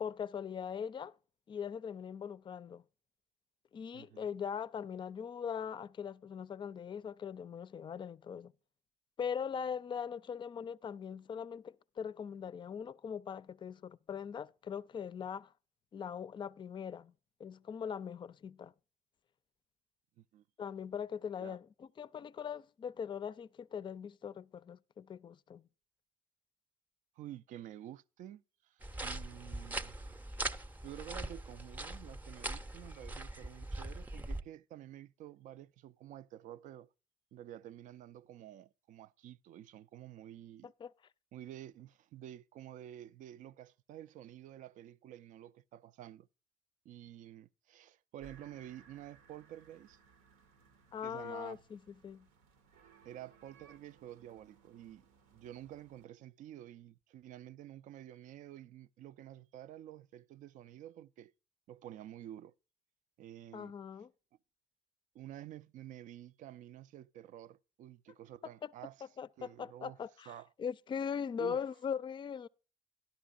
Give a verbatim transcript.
por casualidad ella y ella se termina involucrando. Y Ujú. ella también ayuda a que las personas salgan de eso, a que los demonios se vayan y todo eso. Pero la de la Noche del Demonio también solamente te recomendaría uno como para que te sorprendas. Creo que es la, la, u- la primera. Es como la mejor cita. Ujú. También para que te la Ya. vean. ¿Tú qué películas de terror así que te hayas visto recuerdas que te gusten? Uy, que me guste. mm, Yo creo que las de Conjuro, las que me he visto, me parece que fueron muy chéveres, porque es que también me he visto varias que son como de terror, pero en realidad terminan dando como, como asquito y son como muy, muy de, de como de, de lo que asusta es el sonido de la película y no lo que está pasando. Y, por ejemplo, me vi una de Poltergeist que se Ah, llamaba, sí, sí, sí. era Poltergeist Juegos Diabólicos y yo nunca le encontré sentido y finalmente nunca me dio miedo y lo que me asustaba eran los efectos de sonido porque los ponía muy duro. Eh, Ajá. una vez me, me vi Camino hacia el terror. Uy, qué cosa tan asquerosa. Es que, uy, no, Uf, es horrible.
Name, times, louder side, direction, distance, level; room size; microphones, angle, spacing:
voice 1, 0.0-1.1 1.5-2.8 3.7-8.5 9.2-15.5 15.9-17.1 17.4-18.7 20.6-25.7 40.8-40.9 50.9-52.3 63.5-64.1 68.6-68.7 69.2-70.3 70.6-72.5, left 7 dB, 35° left, 0.4 m, -41 dB
voice 2, 3.9-4.3 20.2-20.4 21.4-21.6 27.2-30.0 30.8-36.9 37.3-40.7 41.3-46.3 46.8-50.0 51.0-51.6 53.0-55.1 55.3-61.3 61.7-62.5 63.2-63.7 65.1-69.0 69.4-70.0 70.2-70.5 71.4-71.6, right 12 dB, 65° right, 0.4 m, -50 dB
sound 1, 28.8-34.4, right 2 dB, 10° right, 0.6 m, -41 dB
sound 2, 48.2-56.1, right 5 dB, 90° right, 0.8 m, -63 dB
13.0 x 11.0 x 2.4 m
supercardioid pair, 70°, 14 cm